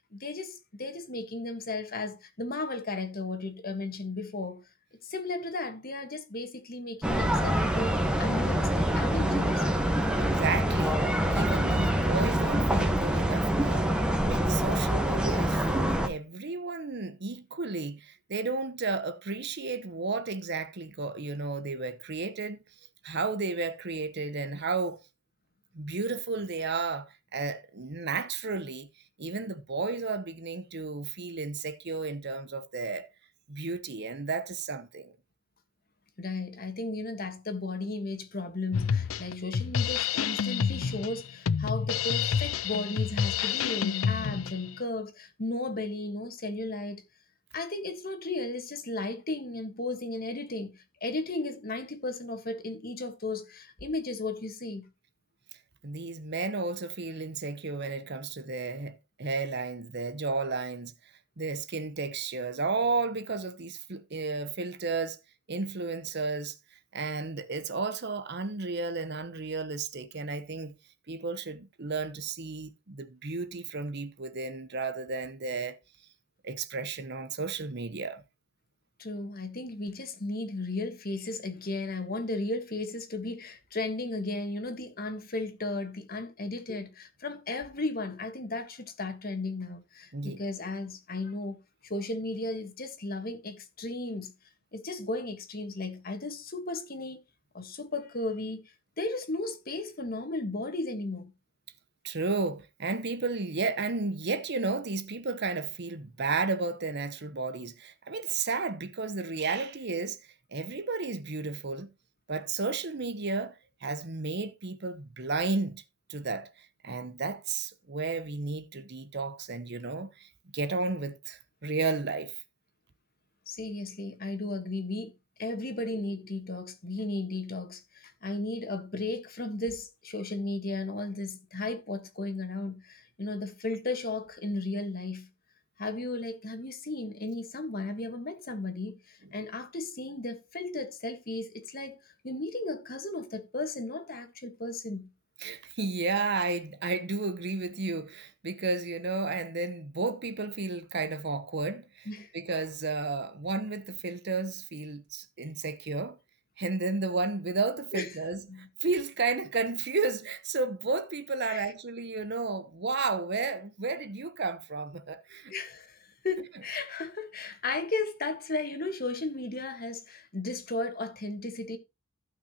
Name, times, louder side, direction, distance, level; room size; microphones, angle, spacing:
voice 1, 0.1-4.6 5.0-9.7 36.2-47.0 47.5-54.9 79.0-91.6 91.8-94.3 94.7-97.2 97.5-101.3 123.5-125.1 125.4-135.3 135.8-142.0 142.2-145.1 152.0-152.3 157.9-158.1 158.5-158.7 161.5-161.7 165.5-171.8, left 2 dB, 45° left, 1.6 m, -35 dB
sound 1, 7.0-16.1, equal, 5° right, 1.2 m, -26 dB
voice 2, 10.1-22.6 23.0-25.0 25.7-28.9 29.2-33.1 33.5-35.1 55.8-60.9 61.4-65.2 65.5-66.6 66.9-70.7 71.1-75.8 76.4-78.2 90.1-90.4 102.0-110.2 110.5-111.9 112.3-113.5 113.8-115.8 116.1-116.5 116.8-120.3 120.5-122.3 145.4-152.1 152.3-156.2 156.6-158.4 158.8-165.5, right 4 dB, 55° right, 0.9 m, -32 dB
Drum kit, 38.7-44.7, left 7 dB, 85° left, 0.4 m, -29 dB
15.5 x 5.9 x 2.9 m
head